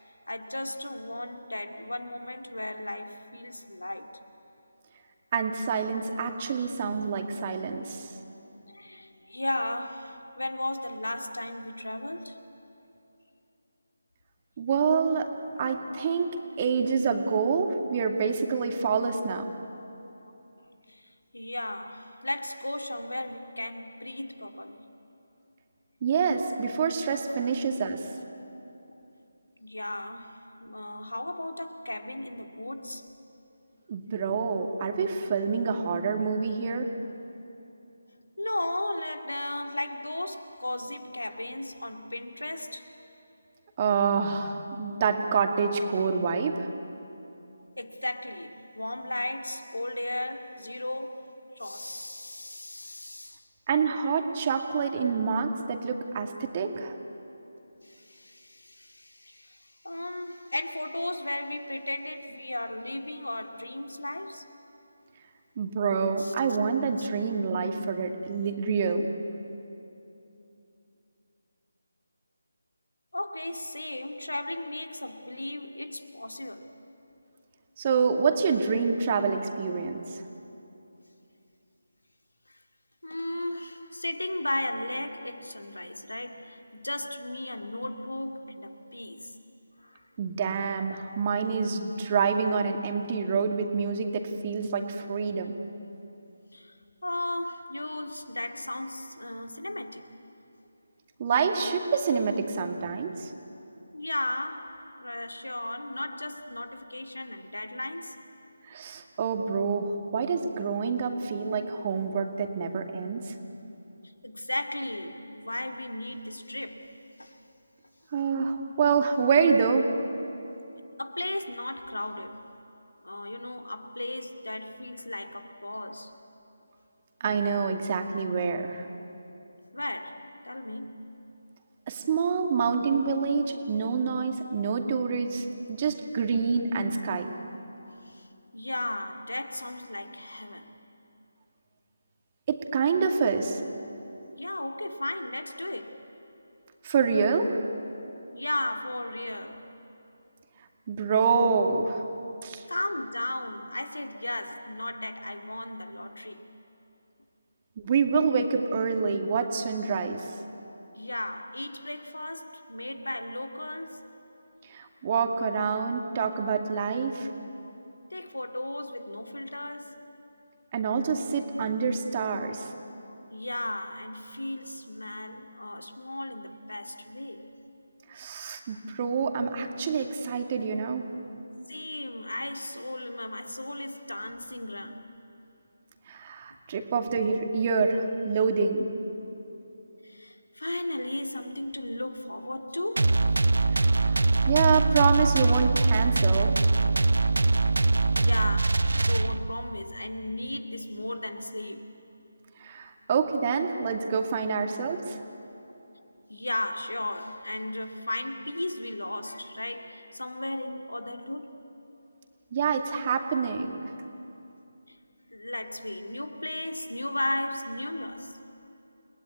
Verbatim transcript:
I just want that one moment where life feels light. And silence actually sounds like silence. Yeah, when was the last time you traveled? Well, I think ages ago, we are basically flawless now. Yeah, let's go somewhere we can breathe properly. Yes, before stress finishes us. Yeah, uh, how about a cabin in the woods? Bro, are we filming a horror movie here? No, like, uh, like those cozy cabins on Pinterest. Uh, that cottage core vibe? Exactly. Warm lights, cold air, zero chores. And hot chocolate in mugs that look aesthetic? Um, and photos where we pretended we are living our dreams lives. Bro, I want that dream life for it, li- real. Okay, same. Traveling makes us believe it's possible. So, what's your dream travel experience? Hmm, sitting by a lake at sunrise, right? Just me, a notebook, and a piece. Damn, mine is driving on an empty road with music that feels like freedom. Oh, you, that sounds uh, cinematic. Life should be cinematic sometimes. Yeah, uh, sure. Not just notification and deadlines. Oh, bro, why does growing up feel like homework that never ends? Exactly why we need this trip. Uh, well, where though? A place not crowded. Uh, you know, a place that feels like a pause. I know exactly where. Where? Tell me. A small mountain village, no noise, no tourists, just green and sky. Yeah, that sounds like heaven. It kind of is. Yeah, okay, fine, let's do it. For real? Yeah, for real. Bro. Calm down. I said yes, not that I won the lottery. We will wake up early, watch sunrise, Yeah, eat breakfast made by locals, walk around, talk about life, take photos with no filters. and also sit under stars. Yeah, and feel small, uh, small in the best way. Bro, I'm actually excited, you know. Same, I soul, my my soul is dancing run. Trip of the year, year, loading. Finally, something to look forward to. Yeah, promise you won't cancel. Yeah, pro- promise. I need this more than sleep. Okay, then, let's go find ourselves. Yeah, sure. And uh, find peace we lost, right? Somewhere in Udaipur. Yeah, it's happening. Let's see. New place, new vibes, new us.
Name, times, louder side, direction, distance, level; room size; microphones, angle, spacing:
voice 1, 0.3-4.2 7.3-7.4 8.7-12.4 20.9-24.9 27.3-27.5 29.6-33.1 36.6-36.8 38.4-42.9 47.8-51.3 51.6-53.4 57.8-64.5 66.2-66.3 67.0-67.1 73.1-76.8 83.0-89.4 89.8-90.1 96.5-96.7 97.0-100.1 103.9-108.2 114.0-116.9 117.2-117.4 120.4-120.6 121.0-122.5 123.0-126.1 128.6-128.8 129.7-131.1 137.8-138.3 138.5-140.8 144.0-146.1 148.3-149.7 152.2-152.3 152.7-156.5 160.6-164.2 167.6-167.7 168.1-170.0 173.1-177.5 181.7-185.1 189.2-189.3 190.0-193.4 198.1-201.9 204.3-204.4 206.3-211.6 214.9-215.0 215.3-218.4, left 1 dB, 85° left, 2.3 m, -35 dB
voice 2, 5.3-8.1 14.6-15.3 15.6-16.3 16.6-19.4 26.0-28.0 33.9-36.9 43.8-46.7 53.7-56.9 65.6-69.1 77.8-80.0 90.2-95.6 101.2-103.3 108.7-113.3 118.1-119.9 127.2-128.8 131.9-137.3 142.5-143.6 146.8-147.6 150.9-152.0 152.4-152.6 157.8-160.2 164.7-167.3 170.7-172.7 178.1-181.1 186.1-188.9 193.8-196.5 202.6-205.2 212.5-213.8, right 5 dB, 30° right, 2.3 m, -27 dB
sound 1, 193.0-199.7, right 3 dB, 70° right, 0.8 m, -23 dB
30.0 x 19.5 x 9.6 m
figure-of-eight pair, 155°, 0 cm